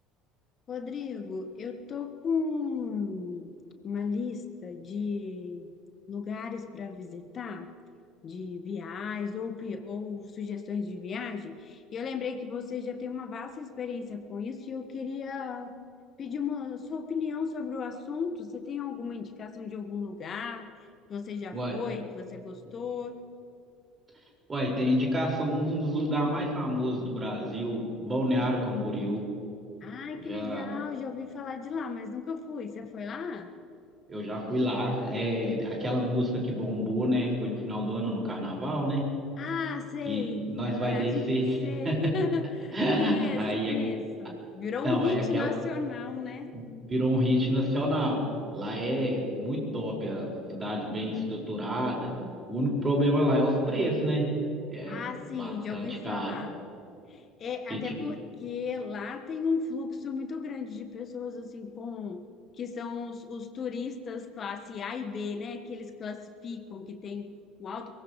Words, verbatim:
Rodrigo, eu tô com uma lista de lugares para visitar, de viagens ou, pi- ou sugestões de viagem. E eu lembrei que você já tem uma vasta experiência com isso e eu queria pedir uma sua opinião sobre o assunto. Você tem alguma indicação de algum lugar que você já Uai, foi, que você gostou? uai, tem indicação de um dos lugares mais famosos do Brasil, Balneário Camboriú. Ai, que Já, legal, já ouvi falar de lá, mas nunca fui. Você foi lá? eu já fui lá. É aquela música que bombou, né? Foi no final do ano no Carnaval, né? Ah, Que sei. nós vai Coragem de descer. ser. Conheço, Aí, é- conheço. Virou um não, é hit aquela nacional, né? virou um hit nacional. Lá é muito top, a cidade bem estruturada. O único problema lá é os preços, né? É Ah, sim, já ouvi bastante caro. falar. É, E até tipo, porque lá tem um fluxo muito grande de pessoas assim com que são os, os turistas classe A e B, né? Que eles classificam, que tem um alto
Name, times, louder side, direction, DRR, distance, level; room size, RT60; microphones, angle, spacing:
voice 1, 0.7-3.6 3.8-5.7 6.1-7.8 8.2-15.8 16.2-20.7 21.1-23.3 29.8-33.6 39.4-46.5 54.9-56.7 57.1-62.3 62.6-68.0, left 5 dB, 40° left, 8 dB, 1.3 m, -35 dB
voice 2, 24.5-29.3 30.3-30.7 34.1-39.1 40.1-41.5 41.8-42.0 42.7-43.8 44.8-45.5 46.5-48.2 48.5-52.1 52.5-54.3 54.7-55.0 55.3-56.3 57.7-58.0, equal, 25° right, -2 dB, 5.2 m, -28 dB
23.0 x 19.0 x 3.2 m, 2.5 s
figure-of-eight pair, 60°, 0 cm